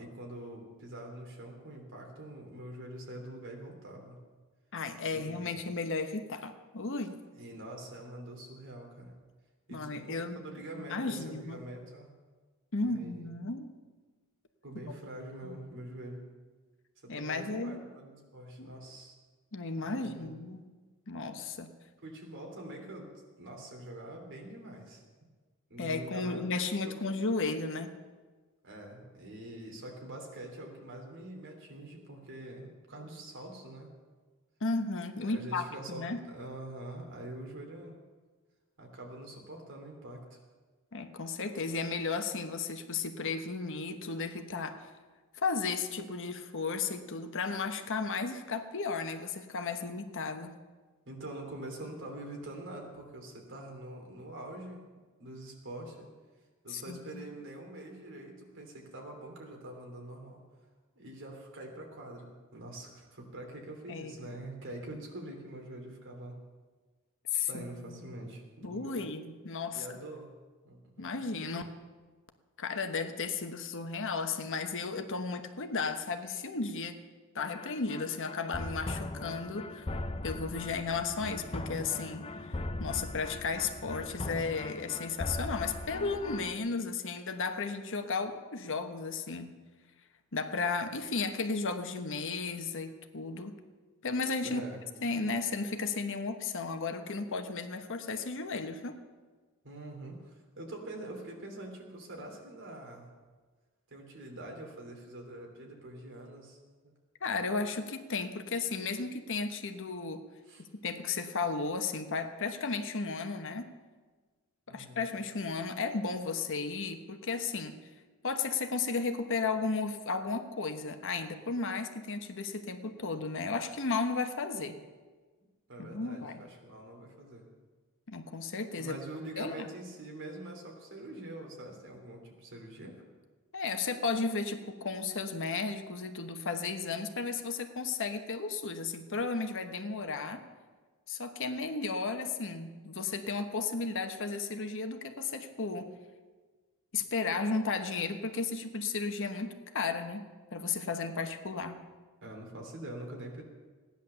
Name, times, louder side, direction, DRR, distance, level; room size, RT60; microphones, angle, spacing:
voice 1, 0.0-4.2 5.1-5.6 7.3-9.1 9.7-12.1 12.8-13.3 14.6-16.3 17.0-19.1 19.7-20.3 22.0-25.0 25.7-27.0 28.6-33.9 35.3-38.0 38.8-40.4 51.1-54.8 55.2-56.1 56.6-60.4 61.0-66.4 67.4-69.0 69.7-70.3 70.6-71.1 94.4-94.8 99.6-103.1 103.9-106.6 110.4-110.7 114.7-115.0 125.7-127.4 128.8-133.0 152.2-153.4, right 1 dB, 60° right, 1 dB, 3.0 m, -45 dB
voice 2, 4.7-7.2 9.7-10.4 10.7-11.6 12.7-13.7 15.4-15.6 17.1-17.8 18.6-18.7 19.5-20.7 21.1-21.7 25.8-27.9 34.6-36.2 40.9-44.9 45.3-50.6 56.7-57.2 63.9-64.3 67.3-68.0 68.6-70.0 71.0-71.6 72.6-77.0 77.3-79.8 80.2-82.3 82.8-89.5 90.3-93.5 94.0-94.6 95.0-99.0 107.2-110.2 110.6-113.7 114.7-117.8 118.2-124.8 125.8-126.4 128.1-129.0 129.4-129.7 133.5-140.4 141.1-145.9 146.9-150.2 150.5-151.8, left 4 dB, 60° left, 7 dB, 1.1 m, -34 dB
sound 1, 77.4-86.5, left 2 dB, 25° left, 0.6 m, -39 dB
16.0 x 10.5 x 6.9 m, 1.4 s
head